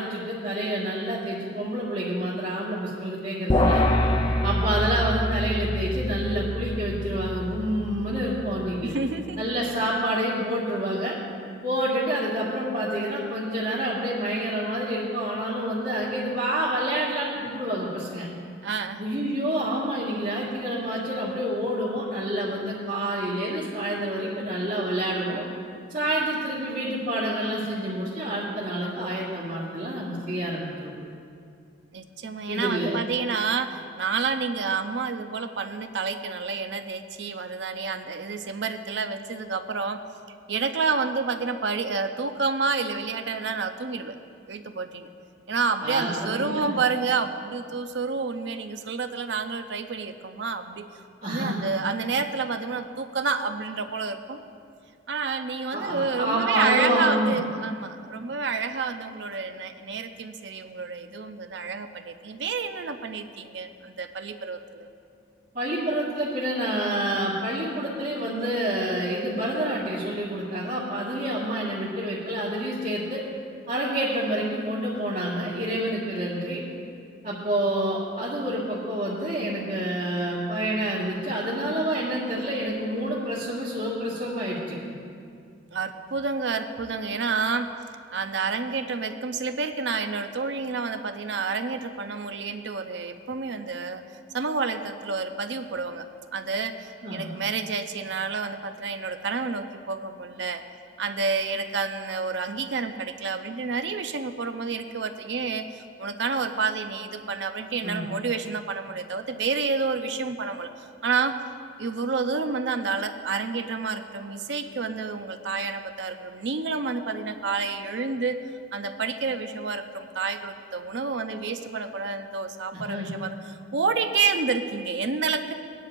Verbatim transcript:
வச்சுட்டு தலையை நல்லா தேய்ச்சி பொம்பளை பிள்ளைக்கு மாத்திரம் ஆம்பளை பசங்களுக்கு தேய்க்கிறதுல அப்போ அதெல்லாம் வந்து தலையில் தேய்ச்சி நல்லா குளிக்க வச்சுருவாங்க. கும்முன்னு இருக்கும். அன்றைக்கி நல்ல சாப்பாடையும் போட்டுருவாங்க. போட்டுட்டு அதுக்கப்புறம் பார்த்தீங்கன்னா கொஞ்ச நேரம் அப்படியே பயங்கர மாதிரி இருக்கும். ஆனாலும் வந்து அங்கேருந்து வா விளையாடலான்னு கூப்பிடுவாங்க பசங்க. ஐயோ ஆமாம் இன்னைக்கு ஞாயிற்றுக்கிழமை ஆச்சுன்னு அப்படியே ஓடுவோம். நல்லா வந்து காலையிலேருந்து சாயந்தரம் வரைக்கும் நல்லா விளையாடுவோம். சாயந்தரம் திருப்பி வீட்டு பாடங்கள்லாம் செஞ்சு முடிச்சு அடுத்த நாளுக்கு ஆயத்த மாதத்தெல்லாம் நம்ம செய்ய ஆரம்பிக்கிறோம். நிச்சயமா. ஏன்னா வந்து பார்த்தீங்கன்னா நான்லாம் நீங்கள் அம்மா இது போல் பண்ணி தலைக்கு நல்லா எண்ணெய் தேய்ச்சி மருதாணி அந்த இது செம்பருத்திலாம் வச்சதுக்கப்புறம் எனக்கெல்லாம் வந்து பார்த்தீங்கன்னா படி தூக்கமாக இல்லை விளையாட்டானா நான் தூங்கிடுவேன் வைத்து போட்டின்னு. ஏன்னா அப்படியே அந்த சொருவம் பாருங்க அப்படி தூ சொருவம் உண்மையாக நீங்கள் சொல்கிறதுல நாங்களும் ட்ரை பண்ணியிருக்கோமா அப்படி அந்த அந்த நேரத்தில் பார்த்தீங்கன்னா தூக்கம் தான் அப்படின்ற போல இருக்கும். ஆனால் நீங்கள் வந்து ரொம்பவே அழகாக வந்து ஆமாம் ரொம்பவே அழகாக வந்து உங்களோட நேரத்தையும் சரி உங்களோட இதுவும் வந்து அழகாக பண்ணியிருக்கீங்க. வேறு என்னென்ன பண்ணியிருக்கீங்க அந்த பள்ளி பருவத்தில்? பள்ளி பருவத்தில் பின்ன நான் பள்ளிக்கூடத்துலேயே வந்து இது பரதநாட்டியம் சொல்லி கொடுத்தாங்க. அப்போ அதுலேயும் அம்மா என்னை விட்டு வைக்கல. அதுலேயும் சேர்த்து அரங்கேற்றம் வரைக்கும் கொண்டு போனாங்க. இறைவனுக்கு நன்றி. அப்போது அது ஒரு பக்கம் வந்து எனக்கு பயனாக இருந்துச்சு. அதனாலவா என்ன தெரியல எனக்கு மூணு பிரசவம் சுகப்பிரசவம் ஆயிடுச்சு. அற்புதங்க அற்புதங்க. ஏன்னா அந்த அரங்கேற்றம் வரைக்கும் சில பேருக்கு நான் என்னோட தோழிங்கெலாம் வந்து பார்த்தீங்கன்னா அரங்கேற்றம் பண்ண முடியலேன்ட்டு ஒரு எப்போவுமே வந்து சமூக வலைத்தளத்தில் ஒரு பதிவு போடுவாங்க. அது எனக்கு மேரேஜ் ஆச்சுனால வந்து பார்த்தீங்கன்னா என்னோட கனவை நோக்கி போக முடியல, அந்த எனக்கு அந்த ஒரு அங்கீகாரம் கிடைக்கல அப்படின்ட்டு நிறைய விஷயங்கள் போடும்போது எனக்கு வருது ஏன் உனக்கான ஒரு பாதை நீ இது பண்ண அப்படின்ட்டு என்னால் மோட்டிவேஷன் தான் பண்ண முடியும் தவிர்த்து வேறு ஏதோ ஒரு விஷயமும் பண்ண முடியல. ஆனால் இவ்வளோ தூரம் வந்து அந்த அல அரங்கேற்றமாக இருக்கட்டும், இசைக்கு வந்து உங்கள் தாய் அனுபவத்தாக இருக்கட்டும், நீங்களும் வந்து பார்த்தீங்கன்னா காலை எழுந்து அந்த படிக்கிற விஷயமா இருக்கட்டும், தாய் கொடுத்த உணவை வந்து வேஸ்ட் பண்ணக்கூடாது, சாப்பிட்ற விஷயமா ஓடிட்டே இருந்திருக்கீங்க. எந்த அளவுக்கு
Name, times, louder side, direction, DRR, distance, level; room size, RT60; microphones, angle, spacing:
voice 1, 0.0-3.8 4.4-8.9 9.4-11.2 11.6-18.3 19.0-25.4 25.9-30.9 32.5-33.0 45.8-46.8 51.2-51.6 55.7-57.3 65.5-73.2 73.7-76.6 77.2-84.8 97.0-97.3 107.8-108.0 122.7-123.1, right 1 dB, 45° right, -11 dB, 1.9 m, -28 dB
sound 1, 3.5-9.0, left 1 dB, 25° left, 0.6 m, -26 dB
voice 2, 8.8-9.4 18.6-19.0 31.9-40.0 40.5-44.2 44.5-45.1 45.5-50.9 51.2-54.4 55.1-64.9 85.7-87.7 88.1-94.0 94.3-96.1 96.3-100.6 101.0-111.4 111.8-118.4 118.7-125.5, right 4 dB, 70° right, 8 dB, 0.6 m, -29 dB
19.0 x 10.0 x 2.6 m, 2.3 s
head